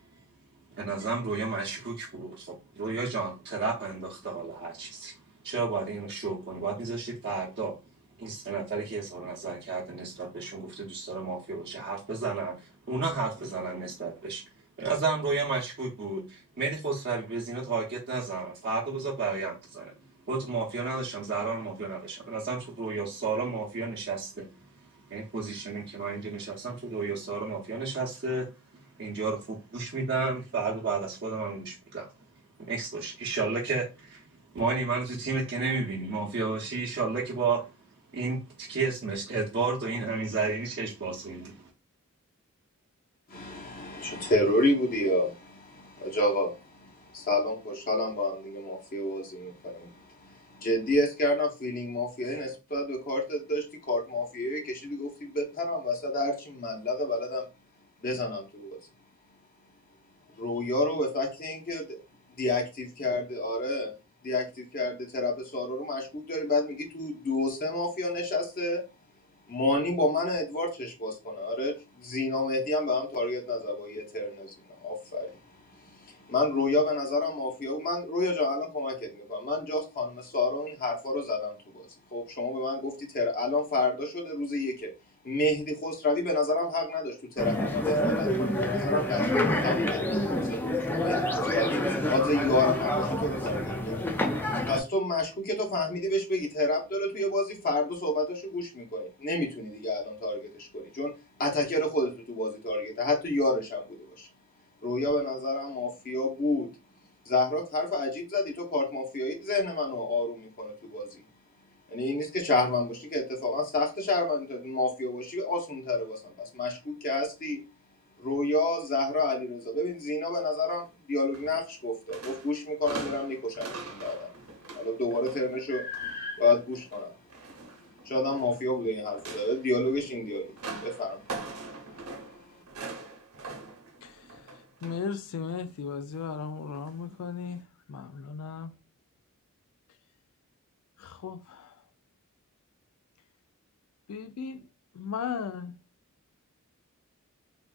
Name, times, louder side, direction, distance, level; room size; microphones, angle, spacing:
voice 1, 0.7-5.1 5.4-7.8 8.2-14.4 14.8-19.9 20.3-24.6 24.9-28.5 29.0-32.1 32.6-34.3 34.5-37.7 38.1-41.7, right 4 dB, 50° right, 0.7 m, -32 dB
voice 2, 43.3-57.5 58.0-58.8 60.4-62.0 62.4-63.9 64.2-68.8 69.5-75.4 75.8-84.9 85.2-94.0 94.7-104.3 104.8-106.7 107.3-111.2 111.9-117.6 118.2-124.3 124.7-127.1 128.0-131.2 131.6-132.3, left 2 dB, 40° left, 0.8 m, -29 dB
sound 1, 87.4-94.8, left 1 dB, 10° left, 0.4 m, -28 dB
sound 2, 121.3-121.8 122.1-126.2 126.6-128.7 129.0-135.2 135.5-135.7 136.7-136.9 137.5-137.6, right 3 dB, 75° right, 0.8 m, -43 dB
voice 3, 134.8-137.6 137.9-138.8 141.0-141.8 144.1-144.7 144.9-145.8, left 6 dB, 80° left, 0.4 m, -36 dB
3.5 x 2.5 x 2.3 m
head